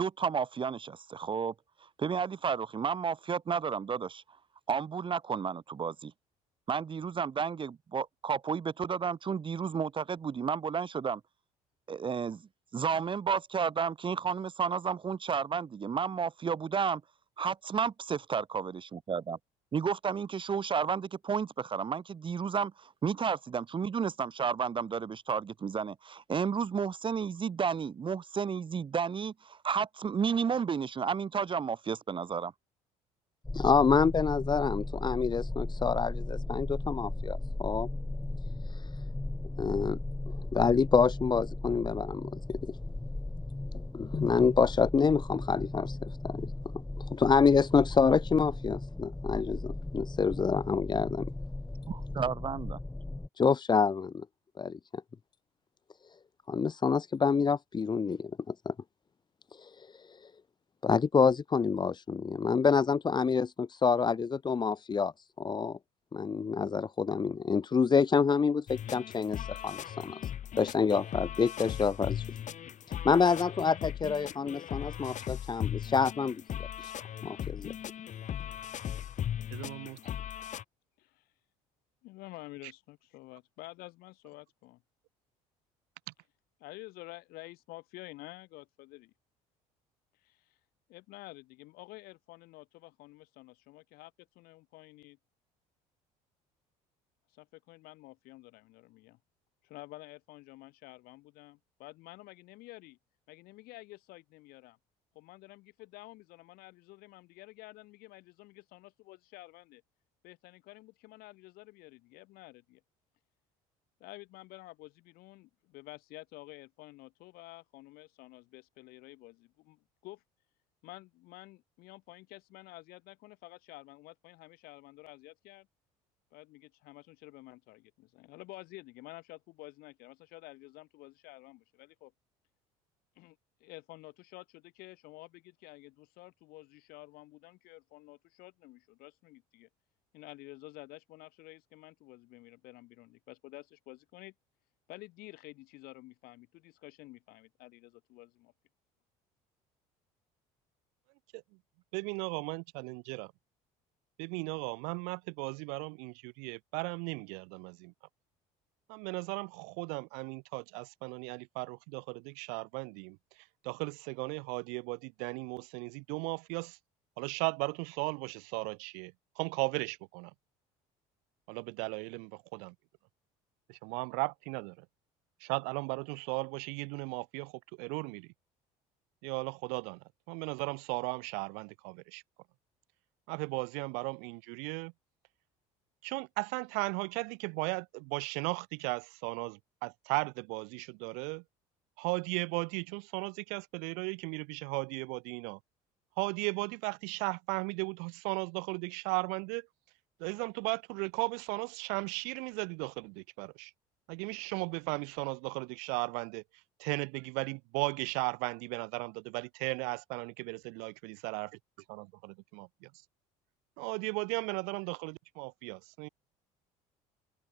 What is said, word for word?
دو تا مافیا نشسته. خب ببین علی فروخی، من مافیات ندارم داداش، آمبول نکن منو تو بازی. من دیروزم دنگ با کاپویی به تو دادم چون دیروز معتقد بودی من بلند شدم ضامن باز کردم که این خانم سانازم خون شهروند دیگه. من مافیا بودم حتما سفتر کاورش میکردم، میگفتم این که شو شهرونده که پوینت بخرم. من که دیروزم میترسیدم چون میدونستم شهروندم داره بهش تارگت میزنه. امروز محسن ایزی دنی محسن ایزی دنی حتم مینیمم بینشون. امین تاج هم مافیاست به نظرم. آه من به نظرم تو امیر اسنوک سارا عزیز اسپانی دوتا مافیاست. خب ولی باشون بازی کنیم ببرم بازی دیگه. من باشد نمیخوام خلیفه رو صفر تعریف کنم. خب تو امیر اسنوک سارا کی مافیاست؟ عجزا سه روزه دارم همو گردم شهروندم جفت شهروندم بریکن. خانم ساناز که بعد میرفت بیرون دیگه به نظرم، ولی بازی کنیم باشون دیگه. من به نظرم تو امیر اسنوک سارا علیرضا دو مافیاست. خب من نظر خودم اینه. این تو روزه یکم همین بود، فکر کنم چین سه خانم ساناز داشتن یارفرز یک داشت یارفرز شد. من به نظرم تو اتکرای خانم ساناز مافیا کم بود، شهروند بود بیشتر مافیا زیاد. میدونم امیر اسنوک صحبت بعد از من صحبت کن. علیرضا رئیس مافیایی نه گادفادری؟ اب نره دیگه. آقای عرفان ناتو و خانم ساناز شما که حقتونه اون پایینید. اصلا فکر کنید من مافیام دارم اینا رو میگم، چون اولا عرفان جان من شهروند بودم، بعد منو مگه نمیاری؟ مگه نمیگی اگه سایت نمیارم؟ خب من دارم گیف دهو میذارم، من علیرضا داریم هم دیگه رو گردن میگیم، علیرضا میگه ساناز تو بازی شهرونده. بهترین کار این بود که من علیرضا رو بیاری دیگه. اب نره دیگه. دوید من برم از بازی بیرون به وصیت آقای عرفان ناتو و خانم ساناز بیس پلیرای بازی. گفت من من میام پایین کسی منو اذیت نکنه، فقط شهروند. اومد پایین همه شهروندا رو اذیت کرد، بعد میگه همتون چرا به من تارگت میزنید؟ حالا بازیه دیگه، منم شاید خوب بازی نکردم، مثلا شاید علیرضا هم تو بازی شهروند باشه، ولی خب عرفان ناتو شاد شده که شما بگید که اگه دو سال تو بازی شهروند بودم که عرفان ناتو شاد نمیشد. راست میگید دیگه. این علیرضا زدش با نقش رئیس که من تو بازی بمیرم برم بیرون دیگه. پس با دستش بازی کنید، ولی دیر خیلی چیزا رو میفهمید، تو دیسکاشن میفهمید علیرضا تو بازی مافیا. ببین آقا من چالنجرم. ببین آقا من مپ بازی برام اینجوریه، برم نمیگردم از این مپ. من به نظرم خودم امین تاج اسپنانی علی فروخی داخل دک شهروندیم. داخل سگانه هادی عبادی دنی محسنیزی دو مافیاست. حالا شاید براتون سوال باشه سارا چیه، میخوام کاورش بکنم، حالا به دلایل خودم میدونم، به شما هم ربطی نداره. شاید الان براتون سوال باشه یه دونه مافیا، خب تو ارور میری یا حالا خدا داند. من به نظرم سارا هم شهروند، کاورش میکنم. مپ بازی هم برام اینجوریه، چون اصلا تنها کسی که باید با شناختی که از ساناز از طرز بازیشو داره هادی عبادیه، چون ساناز یکی از پلیرایی که میره پیش هادی عبادی. اینا هادی عبادی وقتی شهر فهمیده بود ساناز داخل دک شهرونده، عزیزم تو باید تو رکاب ساناز شمشیر میزدی داخل دک براش. اگه میشه شما بفهمی ساناز داخل دک شهرونده ترنت بگی ولی باگ شهروندی به نظرم داده، ولی ترن اسپنانی که برسه لایک بدی سر حرف ساناز داخل دک مافیاست. هادی عبادی هم به نظرم داخل دک مافیاست.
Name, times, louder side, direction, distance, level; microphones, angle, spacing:
voice 1, 0.0-1.5 2.0-4.2 4.7-6.1 6.7-11.2 11.9-12.4 12.7-17.0 17.4-19.4 19.7-32.5 51.9-52.8, right 6 dB, 30° right, 0.8 m, -32 dB
sound 1, 33.4-53.3, left 2 dB, 10° left, 2.3 m, -36 dB
voice 2, 33.5-37.9 38.7-38.9 39.6-40.0 40.5-42.8 43.9-46.5 47.0-51.3 53.4-54.2 54.6-55.0 56.5-58.7 59.5-60.2 60.8-65.8 66.1-70.3 70.5-72.3 73.0-76.4 76.8-76.9 77.2-77.7, left 5 dB, 30° left, 1.1 m, -27 dB
sound 2, 68.7-80.6, left 10 dB, 50° left, 4.4 m, -38 dB
voice 3, 79.5-80.0 151.3-151.4 151.9-153.3 154.2-157.9 158.9-163.2 163.6-166.8 167.2-170.3 171.5-172.7 173.7-174.8 175.4-178.3 179.2-182.2 183.3-184.9 186.0-191.4 192.0-195.6 196.2-199.7 200.2-203.7 204.1-206.4 206.8-211.5 211.9-212.9 213.8-216.1, right 36 dB, 80° right, 3.5 m, -36 dB
voice 4, 82.0-84.8 86.6-89.1 90.2-90.6 90.9-95.2 97.3-99.2 99.6-103.0 103.3-104.8 105.1-109.8 110.2-112.8 114.0-120.2 120.8-125.7 126.3-132.1 133.2-139.7 140.1-144.3 144.9-148.5, left 19 dB, 75° left, 5.6 m, -50 dB
supercardioid pair, 80°, 16 cm